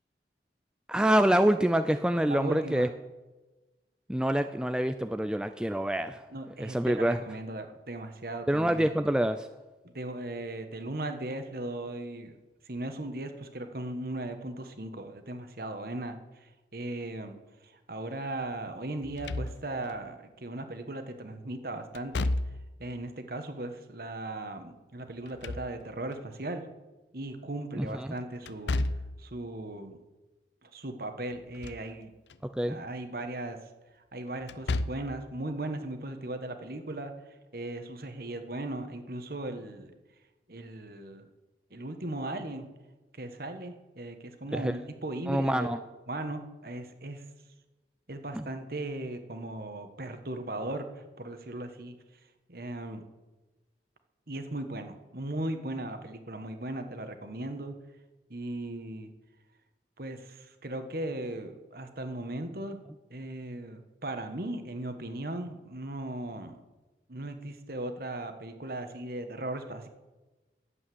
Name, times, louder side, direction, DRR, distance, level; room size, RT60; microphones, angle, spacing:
voice 1, 0.9-2.9 4.1-6.2 6.6-7.2 8.5-9.5 27.8-28.1 32.4-32.8 44.5-44.7 45.3-45.8 48.3-48.4, right 1 dB, 5° right, 9 dB, 0.4 m, -26 dB
voice 2, 2.3-2.9 6.3-8.9 9.9-12.4 12.6-17.3 17.6-22.3 22.8-26.6 27.1-28.8 29.2-30.0 30.6-32.1 32.6-33.6 34.1-37.1 37.5-39.9 40.5-41.3 41.7-42.7 43.1-45.8 46.1-47.2 48.1-52.0 52.5-53.0 54.3-57.7 58.3-59.1 60.0-62.8 63.1-66.6 67.1-69.9, right 1 dB, 55° right, 7 dB, 1.5 m, -37 dB
Slam / Thump thud, 19.0-19.9 21.9-22.8 25.1-26.1 28.5-29.3 31.3-31.9 32.3-32.4 34.4-35.2, left 2 dB, 85° left, 0.6 m, -33 dB
11.0 x 8.4 x 7.8 m, 1.1 s
head